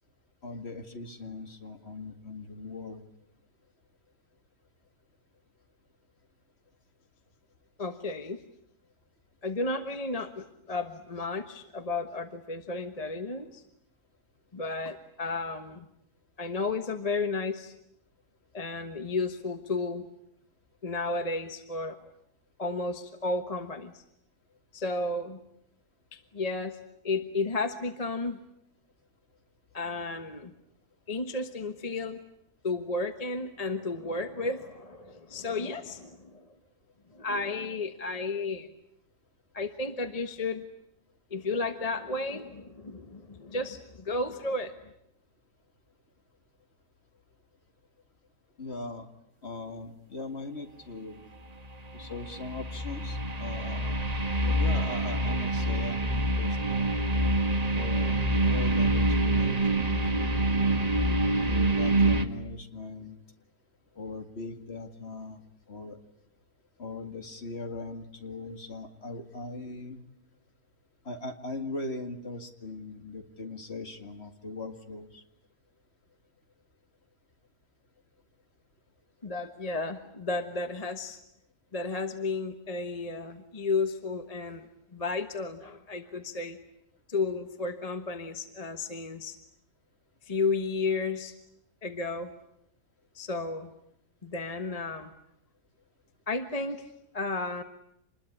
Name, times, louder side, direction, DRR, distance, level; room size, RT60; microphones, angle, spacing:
voice 1, 0.4-3.0 48.6-49.1 49.4-51.2 51.9-54.0 54.4-56.9 57.7-60.7 61.4-63.2 64.0-65.4 65.7-66.0 66.8-70.0 71.0-75.2, left 3 dB, 40° left, 6 dB, 2.3 m, -40 dB
voice 2, 7.8-8.4 9.4-13.6 14.5-15.9 16.4-17.7 18.5-20.0 20.8-22.1 22.6-24.0 24.7-25.4 26.1-26.8 27.0-28.4 29.7-30.5 31.1-32.2 32.6-36.5 37.1-38.7 39.5-40.6 41.3-44.7 79.2-81.2 81.7-86.6 87.1-89.4 90.2-91.3 91.8-92.3 93.1-93.7 94.2-95.1 96.3-96.9 97.1-97.6, left 3 dB, 25° left, 8 dB, 1.3 m, -33 dB
sound 1, 51.6-62.3, right 1 dB, 25° right, 1.6 m, -26 dB
26.5 x 21.0 x 10.0 m, 0.79 s
omnidirectional pair, 1.6 m